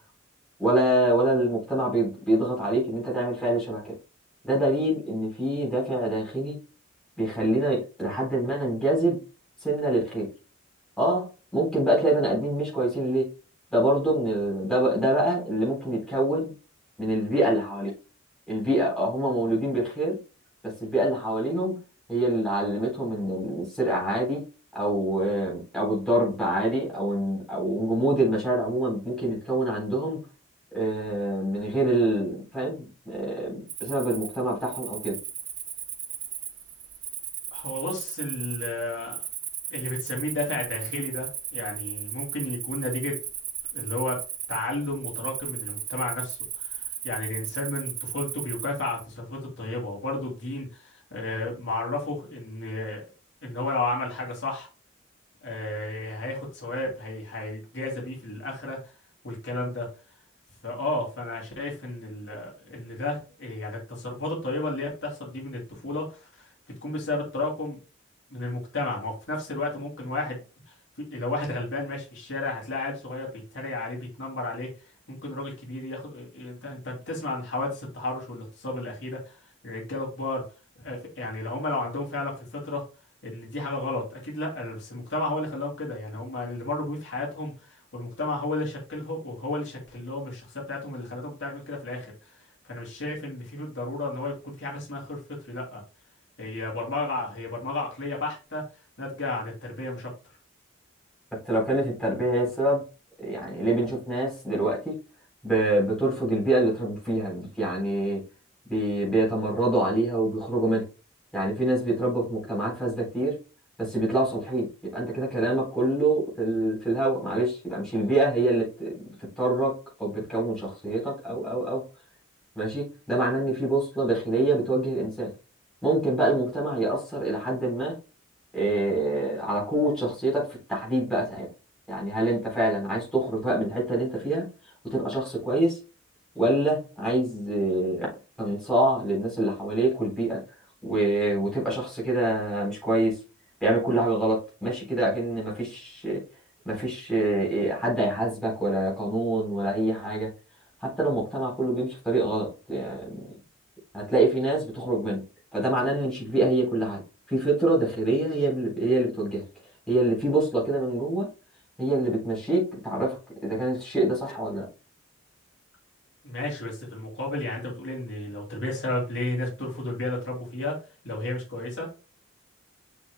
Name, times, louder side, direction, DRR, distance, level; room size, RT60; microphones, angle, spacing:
voice 1, 0.6-3.9 4.5-6.6 7.2-9.2 9.6-10.3 11.0-11.3 11.5-13.3 13.7-16.5 17.0-17.9 18.5-20.2 20.6-21.8 22.1-24.4 24.7-30.2 30.7-35.2 101.5-102.8 103.2-105.0 105.4-108.2 108.7-110.8 111.3-113.4 113.8-121.8 122.6-125.3 125.8-127.9 128.5-131.5 131.9-134.5 134.9-135.8 136.4-138.1 138.4-140.4 140.8-143.1 143.6-146.2 146.7-150.3 150.8-153.4 153.9-155.2 155.5-157.0 157.3-159.4 159.9-161.3 161.8-163.2 163.4-164.7, right 1 dB, 5° left, -4 dB, 3.7 m, -26 dB
Cricket, 33.7-49.0, right 10 dB, 70° right, 1.1 m, -36 dB
voice 2, 37.5-39.2 39.7-43.1 43.7-44.2 44.5-46.4 46.6-53.0 53.4-54.7 55.4-58.8 59.2-59.9 60.6-66.5 66.8-67.8 68.3-70.4 70.7-74.7 75.1-79.4 79.6-80.4 80.8-82.8 83.2-92.1 92.6-95.8 96.4-98.6 99.0-100.1 166.2-170.8 171.0-171.9, left 2 dB, 65° left, -2 dB, 2.8 m, -32 dB
7.2 x 6.2 x 2.2 m, 0.33 s
head